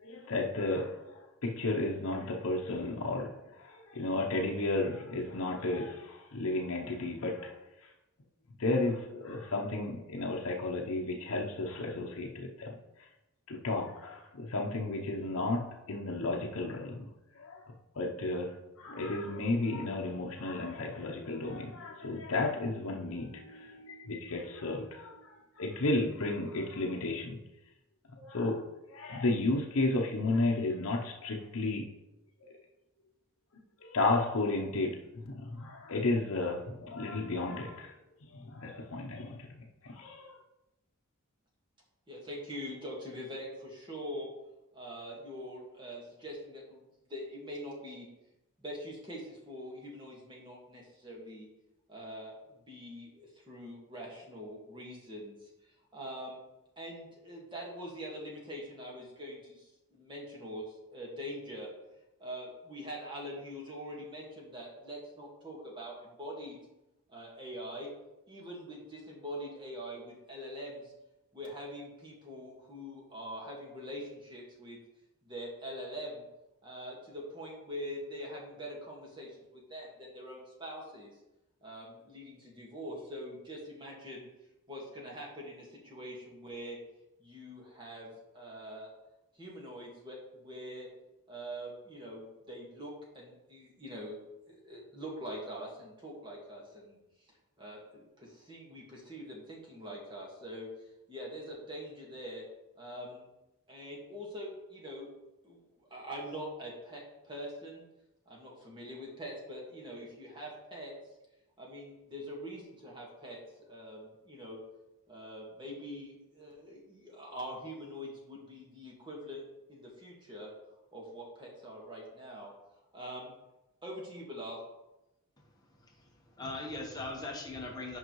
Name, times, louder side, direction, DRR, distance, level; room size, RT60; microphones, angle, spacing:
voice 1, 0.0-3.3 3.6-7.5 8.6-12.7 13.5-17.1 17.4-17.6 18.0-27.4 28.2-28.6 28.9-31.9 33.9-37.9 38.3-39.4 39.8-40.3, left 2 dB, 75° left, -2 dB, 0.7 m, -33 dB
voice 2, 42.1-44.3 44.7-46.8 47.1-48.1 48.6-51.5 51.9-55.5 55.9-56.4 56.8-61.7 62.2-66.6 67.1-67.9 68.3-70.9 71.3-74.8 75.2-76.2 76.6-81.1 81.6-84.3 84.7-86.8 87.2-88.9 89.4-90.9 91.3-97.0 97.6-100.7 101.1-102.4 102.7-103.3 103.7-105.1 105.4-105.6 105.9-107.8 108.3-110.9 111.6-114.6 115.1-119.4 119.7-120.5 120.9-122.5 122.9-123.3 123.8-124.6, equal, 20° right, -3 dB, 1.6 m, -44 dB
voice 3, 125.4-128.0, left 2 dB, 20° left, -1 dB, 1.1 m, -41 dB
7.9 x 5.4 x 3.1 m, 0.96 s
head